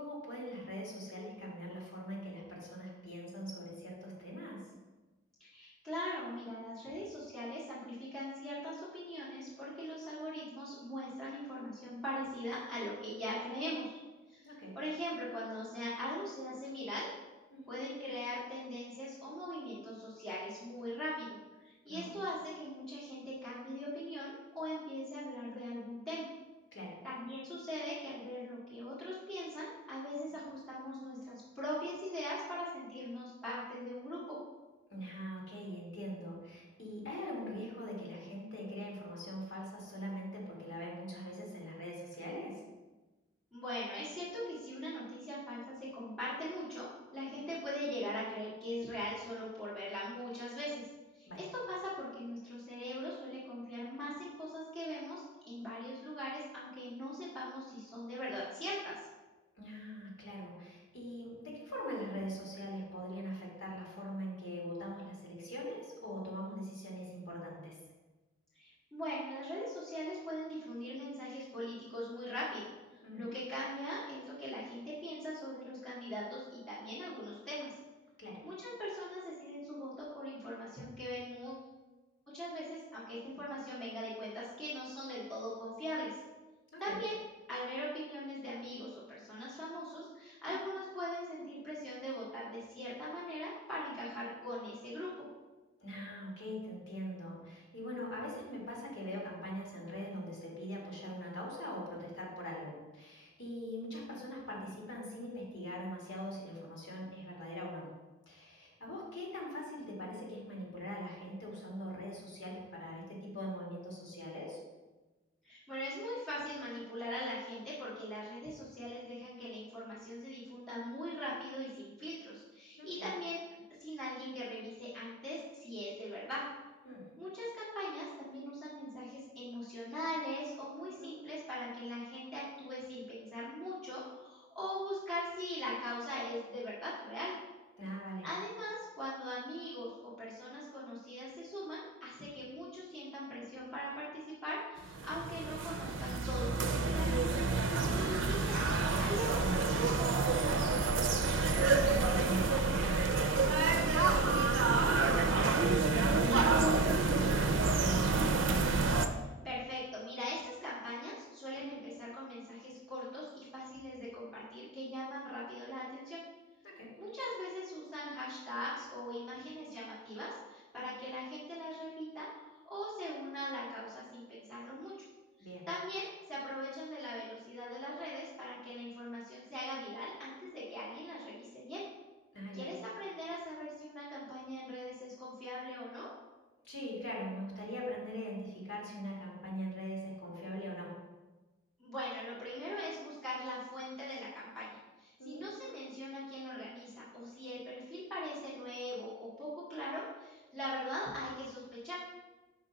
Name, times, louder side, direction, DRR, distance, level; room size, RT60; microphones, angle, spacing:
voice 1, 0.0-4.7 14.4-14.8 17.5-17.8 21.9-22.2 26.7-27.0 30.4-30.5 34.9-42.6 47.2-47.5 51.3-51.5 59.6-67.8 73.0-73.3 78.2-78.4 83.2-83.4 86.7-87.0 90.4-90.6 95.8-107.9 108.3-114.6 122.8-123.1 126.8-127.1 130.8-131.1 137.8-138.3 142.2-142.3 147.7-148.0 153.5-158.5 161.5-161.8 166.6-166.9 169.3-169.4 170.8-170.9 175.4-175.7 182.3-182.7 186.6-190.9 195.2-195.5, equal, 80° left, -2 dB, 2.0 m, -43 dB
voice 2, 5.4-14.0 14.3-17.1 17.7-21.3 21.6-26.3 27.0-34.4 43.5-50.8 51.2-59.0 68.6-72.7 73.1-77.7 78.4-81.7 82.3-86.2 86.8-87.2 87.5-95.2 115.4-123.4 123.8-126.4 127.2-137.3 138.2-147.2 147.5-152.9 159.4-166.2 167.0-172.3 172.6-174.9 175.4-181.9 182.5-186.1 191.8-201.9, left 1 dB, 5° left, -11 dB, 1.8 m, -42 dB
sound 1, 144.8-159.1, right 3 dB, 90° right, 0.5 m, -29 dB
5.3 x 3.8 x 5.6 m, 1.2 s
head